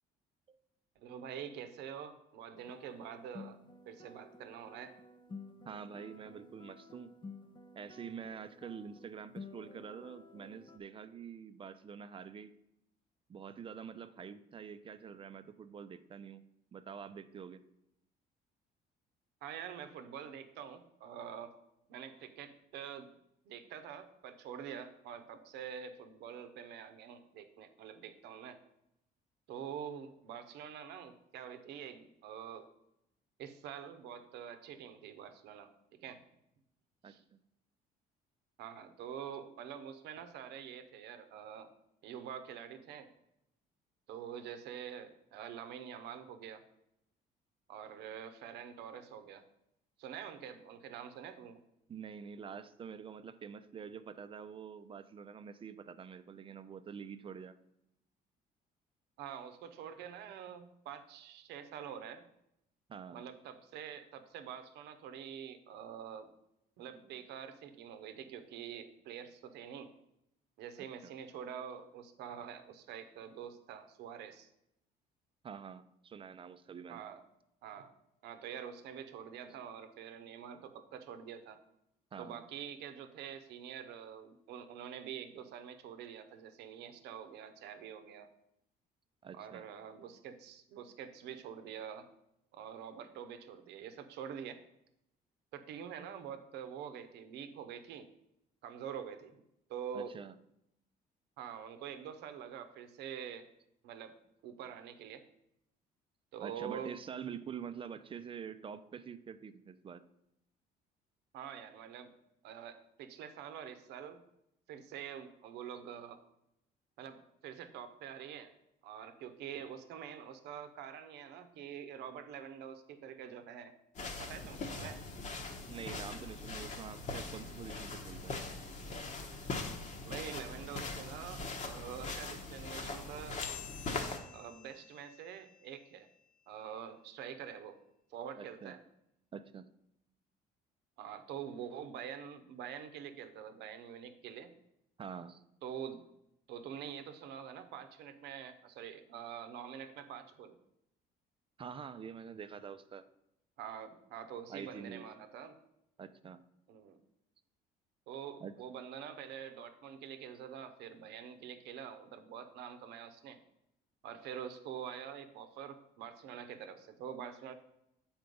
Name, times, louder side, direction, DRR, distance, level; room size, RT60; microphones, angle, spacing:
voice 1, 1.0-3.6 3.9-4.9 19.4-21.5 21.9-23.1 23.5-28.6 29.5-32.7 33.4-36.2 37.1-37.2 38.6-41.7 42.0-43.1 44.1-46.6 47.7-49.4 50.0-51.6 59.2-62.3 63.1-66.3 66.8-69.9 70.6-74.5 76.9-77.2 77.6-77.9 78.2-81.6 82.2-88.3 89.3-92.1 92.5-94.6 95.5-98.1 98.6-99.4 99.7-100.2 101.4-103.5 103.8-104.1 104.4-105.2 106.3-106.9 111.3-112.1 112.4-114.2 114.7-116.2 117.0-118.5 118.8-123.7 124.2-125.0 130.0-133.4 134.3-136.1 136.5-137.8 138.1-138.8 141.0-144.5 145.6-146.0 146.5-150.6 153.6-155.5 156.7-157.0 158.1-163.4 164.0-167.5, right 8 dB, 80° right, 9 dB, 0.8 m, -46 dB
sound 1, 2.6-10.8, left 3 dB, 25° left, 0.6 m, -52 dB
voice 2, 5.6-7.1 7.7-12.5 13.3-16.4 16.7-17.6 37.0-37.4 51.9-57.6 62.9-63.3 71.0-71.1 75.4-77.1 82.1-82.5 89.2-89.7 99.9-100.3 106.4-110.0 125.7-128.4 138.4-138.8 139.3-139.7 145.0-145.4 151.6-153.0 154.5-155.1 156.0-156.4 158.4-158.5, right 7 dB, 30° right, 12 dB, 0.5 m, -46 dB
sound 2, 123.9-134.2, left 3 dB, 45° left, 1.1 m, -41 dB
sound 3, 133.4-136.3, left 12 dB, 65° left, 0.8 m, -51 dB
7.7 x 4.4 x 5.3 m, 0.81 s
cardioid pair, 110°, 17 cm